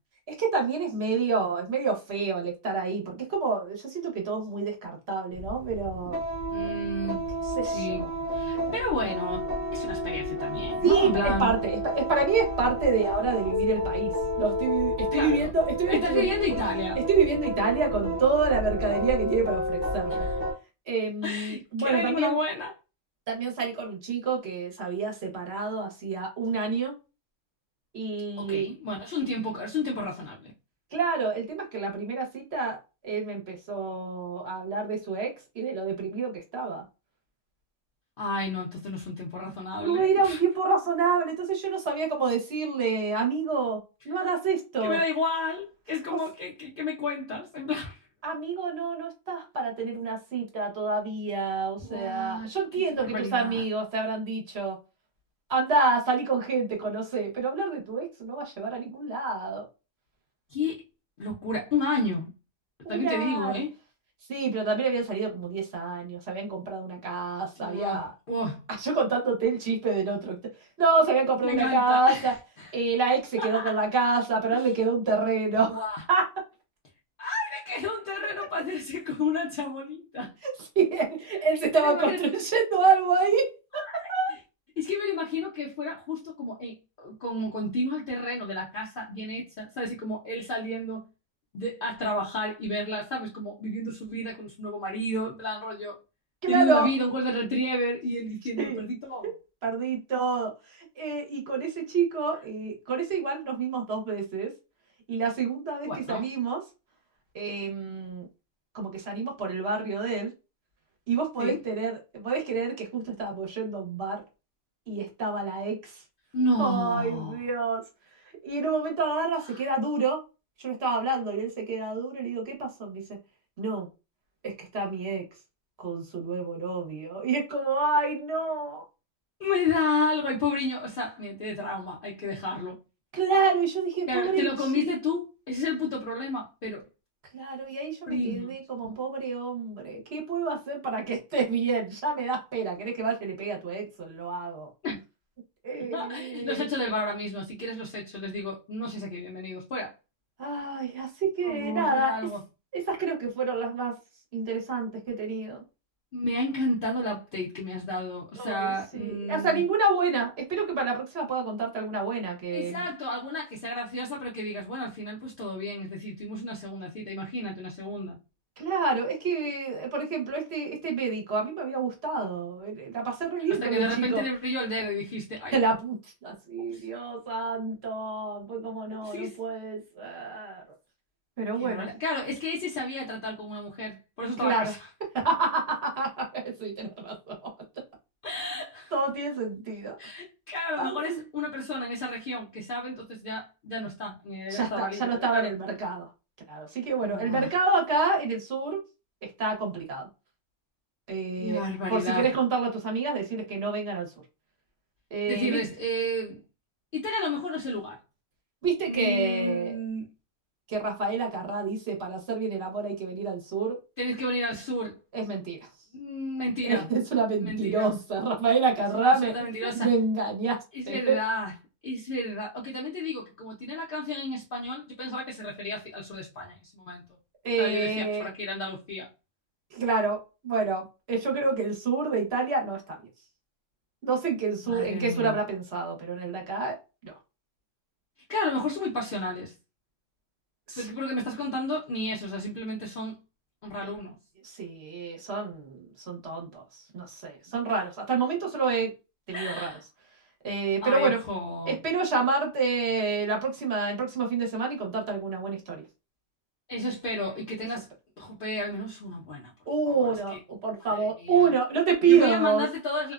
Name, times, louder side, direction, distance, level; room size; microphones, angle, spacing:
voice 1, 0.3-6.2 7.6-8.1 9.0-9.1 10.8-14.1 14.4-16.3 17.1-20.3 20.9-22.4 23.3-26.9 27.9-28.7 30.9-32.8 33.0-35.3 35.5-36.8 39.8-43.8 44.0-45.0 46.1-46.2 48.2-54.8 55.5-59.6 62.8-63.5 64.3-68.1 68.8-70.4 70.8-72.3 72.7-75.8 76.1-76.2 80.4-83.5 84.1-84.3 96.4-96.9 98.6-98.8 99.2-99.3 99.6-104.5 105.1-106.6 107.3-108.3 108.7-110.3 111.1-114.2 114.9-115.9 116.6-117.8 118.4-120.2 120.6-123.0 123.6-123.9 124.4-125.2 125.8-128.8 133.1-134.5 134.7-134.9 137.3-144.7 145.6-146.6 150.4-152.2 152.7-153.9 154.3-155.6 158.4-162.9 168.6-174.2 175.5-176.0 176.2-180.6 181.4-181.9 184.4-184.7 185.1-187.3 188.9-190.0 190.8-191.2 194.5-196.1 196.5-198.8 199.4-200.0 201.1-201.6 201.9-204.1 205.1-205.6 208.6-209.7 210.7-213.8 215.1-215.6 216.6-219.3 219.7-220.6 220.9-221.2 227.4-228.3 229.7-230.2 230.4-233.1 234.0-236.7 237.0-237.1 240.7-240.9 243.8-243.9 244.4-248.9 249.3-249.7 250.4-251.2 251.7-255.8 259.7-262.7, right 4 dB, 60° right, 1.1 m, -28 dB
sound 1, 5.3-20.5, equal, 35° right, 1.0 m, -31 dB
voice 2, 6.5-7.3 7.6-8.0 8.3-9.4 9.7-11.5 15.1-15.5 15.9-17.0 20.1-20.3 21.2-22.7 28.4-30.5 38.2-40.4 44.8-48.0 51.8-52.5 52.9-53.6 60.5-60.8 61.2-62.3 62.9-63.7 67.6-68.6 71.4-72.3 72.6-72.7 73.4-73.8 74.5-74.6 75.6-76.0 77.2-80.3 81.7-82.2 83.7-84.4 84.8-91.1 91.5-96.0 96.5-99.3 105.8-106.3 111.4-111.6 116.3-117.4 119.5-119.6 129.4-132.8 134.1-136.8 138.1-138.5 138.8-138.9 144.8-145.0 145.9-149.9 151.4-152.4 156.1-159.6 162.5-168.2 173.5-175.6 176.6-176.8 179.0-179.4 181.6-184.8 188.2-188.9 190.0-195.5 197.0-197.5 201.4-202.3 205.3-206.4 206.9-208.0 208.9-210.1 214.0-215.0 215.9-216.9 217.5-217.9 219.0-219.9 220.7-221.5 221.8-227.0 227.6-229.1 234.6-235.4 238.3-239.5 240.8-243.2 243.6-244.2 249.3-249.8 250.8-251.8 256.7-257.9 258.2-259.5 259.9-260.4 260.8-261.5 262.1-263.1, left 1 dB, 55° left, 0.7 m, -31 dB
2.6 x 2.1 x 2.3 m
omnidirectional pair, 1.2 m